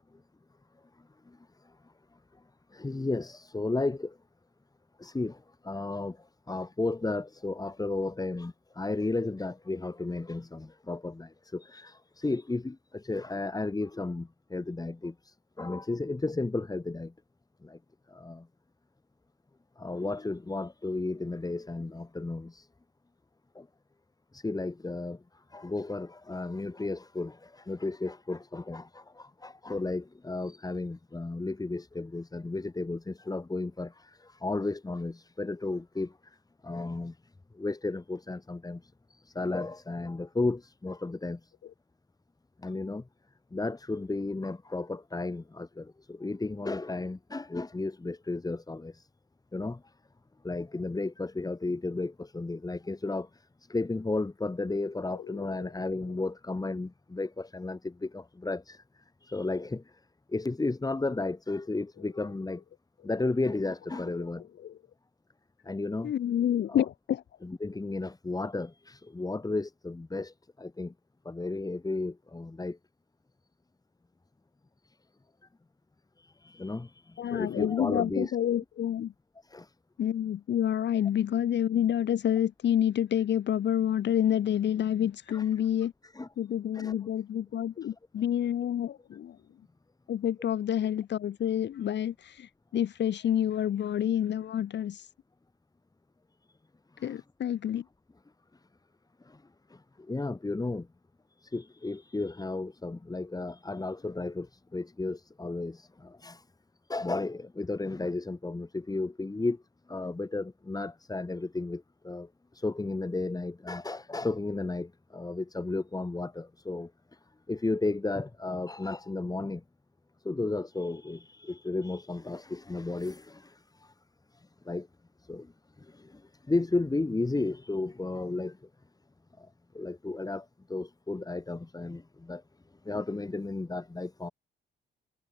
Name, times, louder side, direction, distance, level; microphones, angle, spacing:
voice 1, 2.7-4.2 5.0-6.2 6.5-15.1 15.6-17.1 17.6-17.8 18.1-18.5 19.8-22.6 23.5-23.7 24.3-25.2 25.5-33.9 34.2-36.1 36.6-37.1 37.5-38.8 39.3-41.4 42.6-43.1 43.5-48.9 49.5-49.8 50.4-53.3 53.7-58.8 59.3-59.8 60.3-62.6 63.0-64.5 65.6-66.1 66.7-66.8 67.4-70.9 71.2-72.8 76.4-78.3 79.5-79.7 85.3-85.4 86.1-86.3 86.7-86.9 97.0-97.1 99.3-99.4 99.7-100.9 101.5-106.4 106.9-109.6 109.9-112.3 112.6-116.9 117.5-119.6 120.2-123.5 124.6-124.9 125.3-125.5 125.9-126.2 126.5-128.6 129.4-129.5 129.7-132.4 132.8-134.3, left 3 dB, 20° left, 5.1 m, -33 dB
voice 2, 55.3-55.7 64.2-64.3 64.6-64.7 66.0-67.2 77.2-79.1 80.0-85.9 86.4-89.4 90.1-95.1 97.0-97.8, left 10 dB, 65° left, 2.0 m, -28 dB
cardioid pair, 90°, 20 cm